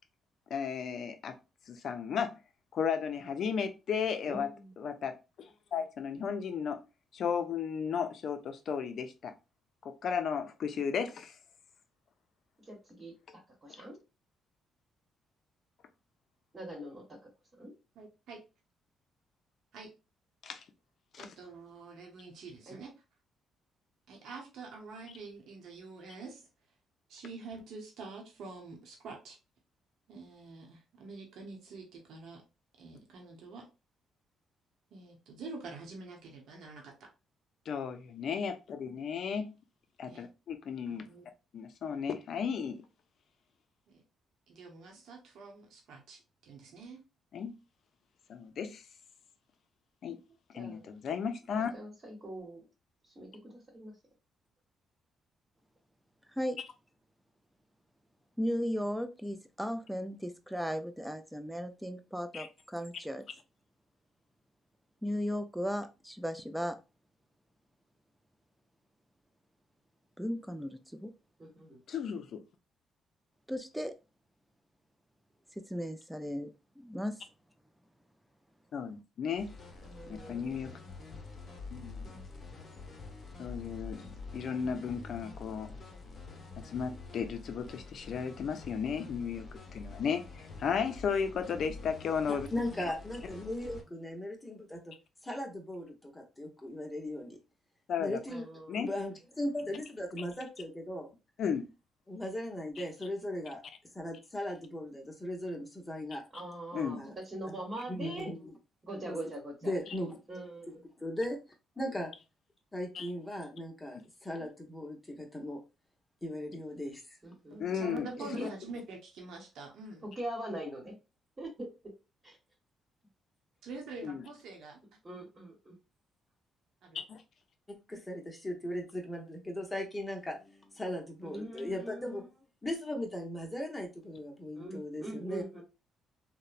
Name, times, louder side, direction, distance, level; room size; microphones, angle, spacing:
voice 1, 0.5-1.4 1.7-2.4 2.7-4.5 4.8-6.8 7.1-9.3 9.8-11.4 20.4-20.6 21.1-21.3 37.7-39.5 40.0-41.0 41.5-42.8 47.3-47.5 48.3-48.8 50.0-50.2 50.5-51.7 62.3-62.5 71.9-72.4 78.7-79.5 80.1-80.7 81.7-82.1 83.4-85.7 86.6-89.5 89.7-92.5 97.9-98.2 98.7-98.9 101.4-101.6 102.8-102.9 106.7-107.0 109.9-110.0 112.9-113.1 117.6-118.1 118.4-118.5 124.0-124.2 126.9-127.2, left 7 dB, 60° left, 0.4 m, -34 dB
voice 2, 4.2-4.7 12.7-14.0 16.5-17.2 17.6-17.7 22.7-22.8 50.5-50.9 51.7-52.6 53.0-53.9 71.4-71.8 79.8-80.7 98.3-98.8 106.3-108.3 108.8-109.7 110.3-110.8 117.2-117.9 118.2-118.5 120.0-120.9 121.4-121.7 122.2-122.4 125.0-125.8 131.2-132.2 134.5-135.6, right 1 dB, 30° right, 1.1 m, -43 dB
voice 3, 18.0-18.4 19.7-19.9 21.2-22.9 24.1-26.4 27.1-29.4 30.1-32.4 32.8-33.7 34.9-37.1 40.0-40.3 40.9-41.3 43.9-44.0 44.5-47.0 117.5-120.1 123.6-124.8 126.8-127.0, right 3 dB, 75° right, 0.8 m, -46 dB
voice 4, 58.4-63.2 65.0-66.8 70.2-71.1 73.5-73.9 75.7-77.2, equal, 5° right, 0.4 m, -36 dB
sound 1, 79.4-93.8, left 3 dB, 40° left, 0.8 m, -47 dB
voice 5, 92.3-94.9 95.2-97.4 98.0-98.5 98.7-101.1 102.1-103.6 103.9-106.2 107.0-107.1 107.9-108.5 109.6-110.2 111.0-111.4 111.8-112.1 112.7-115.6 116.2-117.0 127.7-132.2 132.6-135.6, left 1 dB, 15° left, 0.8 m, -38 dB
3.0 x 2.1 x 2.3 m
cardioid pair, 90°, 0 cm